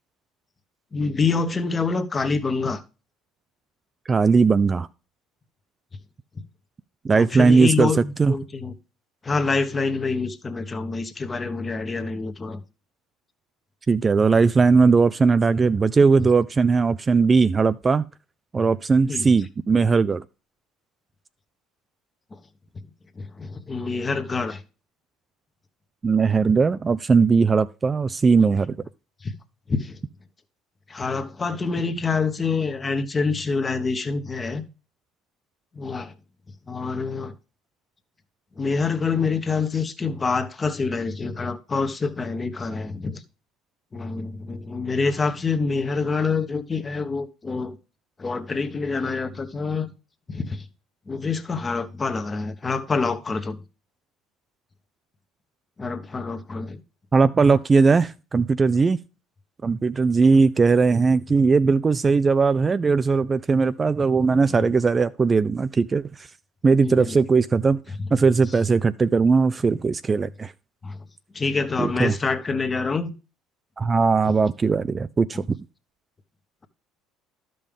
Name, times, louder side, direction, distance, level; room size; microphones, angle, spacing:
voice 1, 0.9-2.8 7.1-8.7 9.2-12.6 19.1-19.3 22.3-22.4 23.2-24.6 29.2-29.3 29.7-30.0 30.9-34.7 35.7-36.1 36.7-37.3 38.6-43.2 43.9-47.8 48.2-49.9 50.3-50.7 51.1-53.6 55.8-56.8 66.8-67.2 68.0-68.1 70.8-71.0 71.3-73.1 75.3-75.5, left 4 dB, 25° left, 1.1 m, -26 dB
voice 2, 4.1-4.9 7.0-7.9 8.2-8.3 13.9-18.0 18.5-20.2 26.0-28.8 57.1-59.0 59.6-66.3 66.6-67.8 68.1-70.5 71.8-72.1 73.8-75.6, right 4 dB, 30° right, 0.4 m, -19 dB
12.0 x 5.4 x 3.5 m
hypercardioid pair, 65°, 0 cm